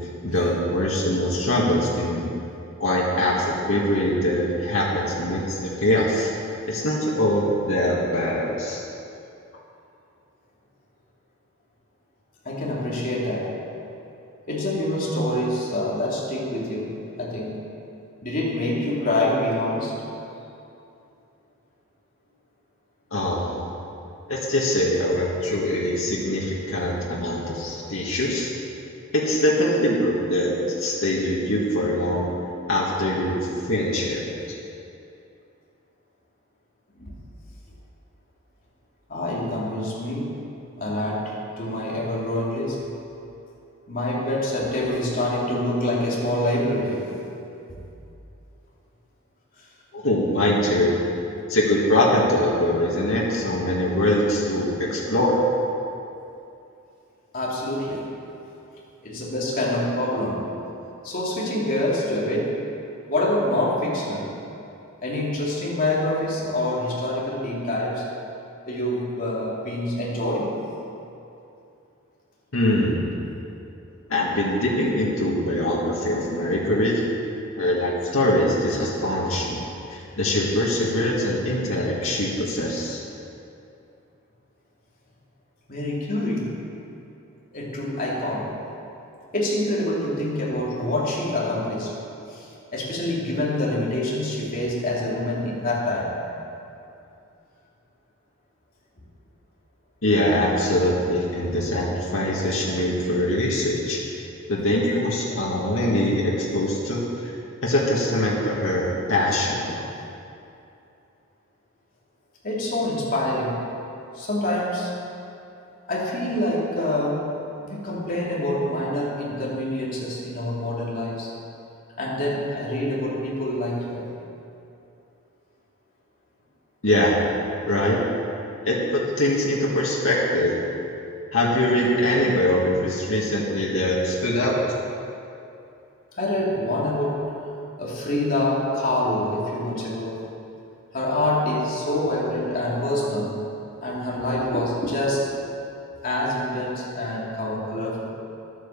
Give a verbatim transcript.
The personal struggles in quiet acts of bravery that happens amidst the chaos. It's not all that matters. I can appreciate that. It's the human stories uh, that stick with you, I think. Did it make you cry, being honest? Um, let's just say I went through a significant amount of tissues. It's the kind of book that stays with you for long after you finish it. Ah, you convinced me. I'll add to my ever growing list. My bedside table is starting to look like a small library. Oh, mine too. It's a good problem to have, though, isn't it? So many worlds to explore. Absolutely. It's the best kind of problem. So, switching gears to a bit, what about non fictional? Any interesting biographies or historical deep dives you've uh, been enjoying? Hmm. I've been dipping into biography of Marie Curie. Her life story is just astonishing. The sheer perseverance and intellect she possessed. Marie Curie, a true icon. It's incredible to think about what she accomplished, especially given the limitations she faced as a woman in her time. Yeah, absolutely. And the sacrifices she made for research, the danger was unknowingly exposed to, is a testament to her passion. It's so inspiring. Sometimes I feel like uh, we complain about minor inconveniences in our modern lives, and then I read about people like her. Yeah, right? It put things into perspective. Have you read any biographies recently that stood out? I read one about uh, Frida Kahlo a few months ago. Her art is so vibrant and personal, and her life was just as intense and co- colorful.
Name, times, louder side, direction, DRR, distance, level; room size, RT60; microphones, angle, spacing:
voice 1, 0.2-2.2 2.8-6.3 6.7-8.8 23.1-23.7 24.3-28.5 29.1-32.4 32.7-34.2 34.5-34.6 49.9-50.9 51.5-55.4 72.5-73.1 74.1-77.1 77.6-79.6 79.9-83.0 100.0-104.0 104.5-107.3 107.6-109.6 126.8-127.2 127.6-128.0 128.7-130.6 131.3-134.6, left 1 dB, 90° left, -4 dB, 1.9 m, -23 dB
voice 2, 12.4-13.6 14.5-17.6 18.2-19.9 37.0-37.1 39.1-40.4 40.8-42.9 43.9-47.1 57.3-58.1 59.0-60.5 61.0-62.6 63.1-64.3 65.0-68.1 68.7-70.6 85.7-86.6 87.5-88.6 89.3-92.0 92.3-96.2 109.6-110.0 112.4-113.7 114.1-114.9 115.9-121.3 122.0-124.1 136.1-137.3 137.8-140.2 140.9-143.4 143.8-145.4 146.0-148.1, left 1 dB, 45° left, -5 dB, 3.0 m, -26 dB
11.5 x 9.2 x 7.3 m, 2.7 s
head